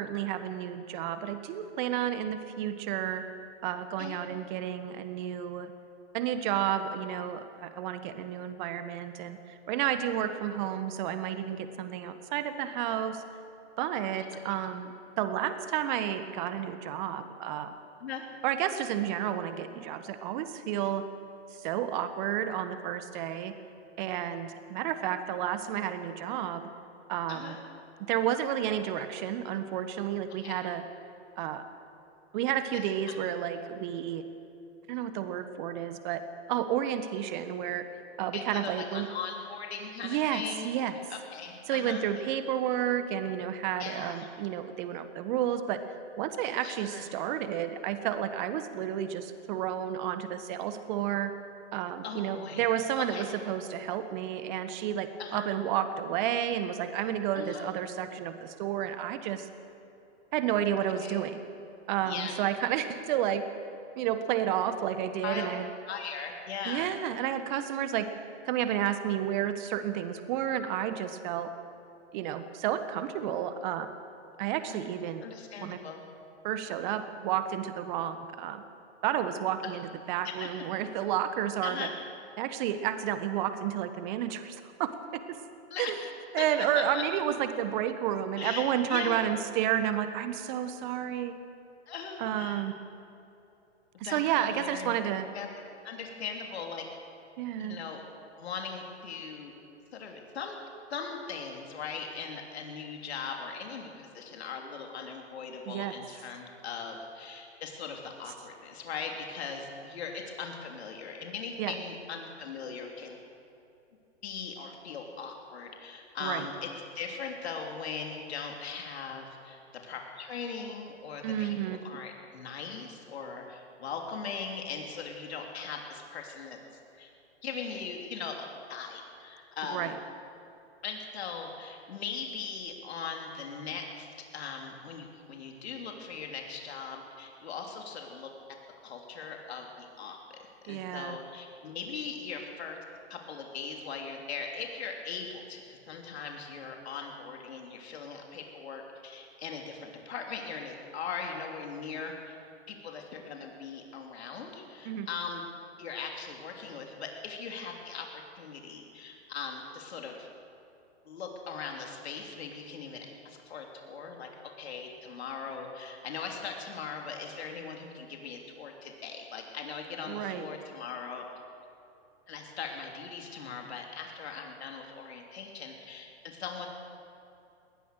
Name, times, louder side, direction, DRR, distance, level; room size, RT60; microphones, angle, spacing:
voice 1, 0.0-3.2 3.6-5.7 6.1-13.2 13.8-17.7 18.4-21.0 21.6-23.5 24.0-26.7 27.1-27.6 28.1-30.8 31.4-31.6 32.3-34.2 34.9-36.2 36.5-37.8 38.2-39.1 40.0-40.9 41.7-45.8 46.2-51.3 51.7-59.5 60.3-61.4 61.9-63.4 63.9-65.6 66.6-68.1 68.4-71.5 72.1-73.9 74.4-75.3 75.6-75.8 76.4-78.6 79.0-81.9 82.4-85.4 85.8-86.0 86.3-91.3 92.2-92.7 94.0-95.3 97.4-97.8 105.7-105.9 111.6-111.7 116.2-116.5 121.2-121.9 129.7-130.0 140.7-141.2 154.8-155.1 170.1-170.5, right 10 dB, 40° right, 10 dB, 1.5 m, -31 dB
voice 2, 18.0-18.3 27.3-27.6 30.4-30.6 32.7-32.9 38.3-40.7 41.1-42.0 43.8-44.3 46.6-47.1 52.0-52.7 53.0-53.3 55.2-55.5 57.3-57.6 60.8-61.2 62.0-62.4 65.2-65.5 65.9-66.9 74.7-74.8 75.2-76.0 80.2-80.5 81.6-81.9 85.7-85.9 86.4-87.0 88.4-89.3 91.9-92.6 94.0-95.1 95.3-96.9 97.6-98.0 98.3-99.5 99.9-100.6 100.9-113.2 114.2-116.7 116.9-126.6 126.9-127.1 127.4-129.9 130.8-138.3 138.8-142.8 143.1-152.4 152.7-155.4 155.8-158.1 158.4-160.3 161.0-164.3 164.6-171.3 172.3-176.7, left 5 dB, 65° left, 2 dB, 3.2 m, -40 dB
21.0 x 19.0 x 6.6 m, 2.8 s
hypercardioid pair, 125°, 34 cm